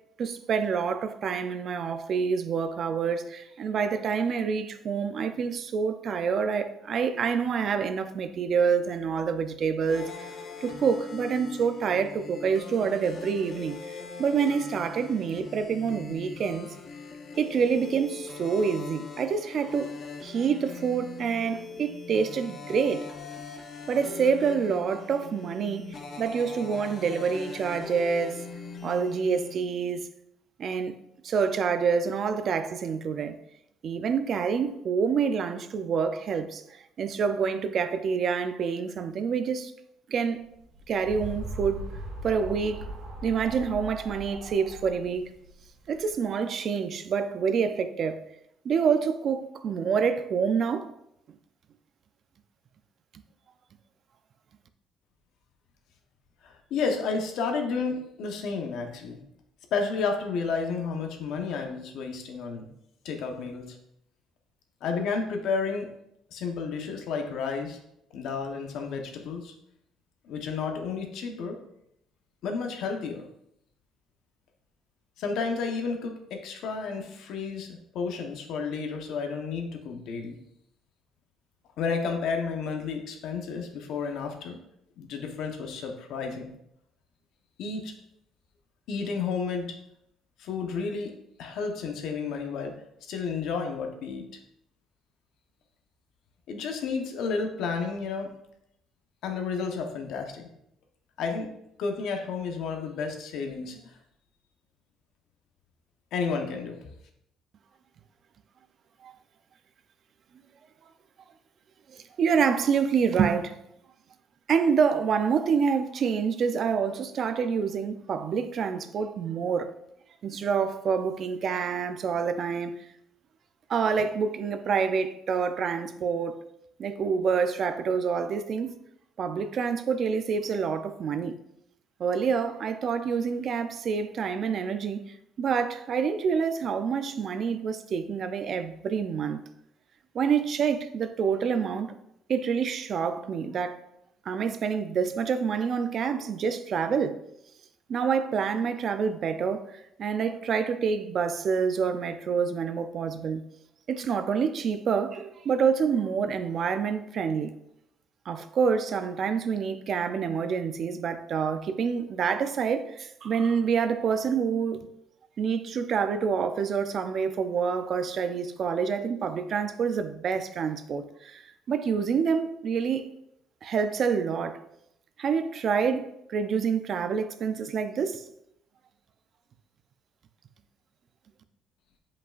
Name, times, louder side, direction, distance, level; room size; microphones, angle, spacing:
voice 1, 0.2-10.1 10.6-13.8 14.2-16.7 17.4-19.9 20.2-23.1 23.9-28.5 28.8-30.1 30.6-31.0 31.2-33.4 33.8-39.7 40.1-40.4 40.9-41.9 42.2-42.9 43.2-45.3 45.9-48.2 48.6-50.9 109.0-109.1 112.2-113.6 114.5-119.7 120.2-122.8 123.7-126.4 126.8-128.8 129.2-131.4 132.0-139.4 140.1-142.0 142.3-143.8 144.3-147.2 147.9-153.4 153.9-157.6 158.3-164.9 165.4-173.1 173.6-174.6 175.2-178.2, right 6 dB, 45° right, 0.4 m, -27 dB
sound 1, 9.9-29.6, left 5 dB, 35° left, 0.7 m, -41 dB
sound 2, 40.5-46.1, right 1 dB, 80° right, 2.0 m, -39 dB
voice 2, 56.4-59.2 59.7-62.7 63.0-63.8 64.8-65.9 66.3-67.8 68.1-69.5 70.2-71.6 72.4-73.2 75.2-80.4 81.8-84.6 85.0-86.5 87.6-87.9 88.9-89.8 90.4-91.1 91.4-94.2 96.5-98.3 99.2-100.5 101.2-101.5 101.8-103.9 106.1-106.8, left 5 dB, 70° left, 1.0 m, -31 dB
7.8 x 5.3 x 2.5 m
cardioid pair, 145°, 0 cm